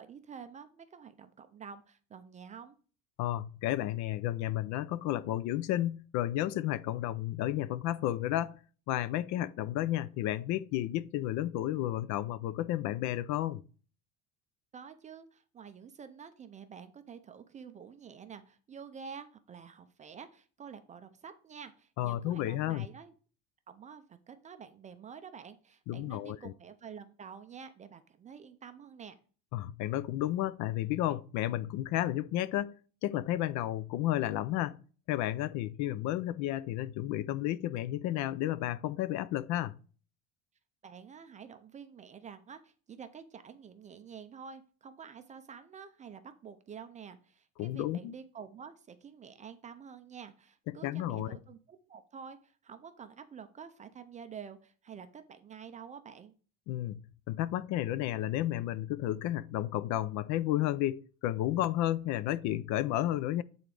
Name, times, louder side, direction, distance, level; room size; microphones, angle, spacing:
voice 1, 0.0-2.8 14.7-23.1 23.7-29.1 40.8-56.3, right 7 dB, 20° right, 0.4 m, -49 dB
voice 2, 3.2-8.6 8.9-13.6 22.0-22.9 25.9-26.5 29.5-32.7 33.0-34.8 35.1-39.7 47.6-48.1 50.8-51.4 56.7-57.0 57.3-63.4, left 13 dB, 55° left, 0.4 m, -32 dB
8.7 x 3.9 x 4.7 m
cardioid pair, 155°, 36 cm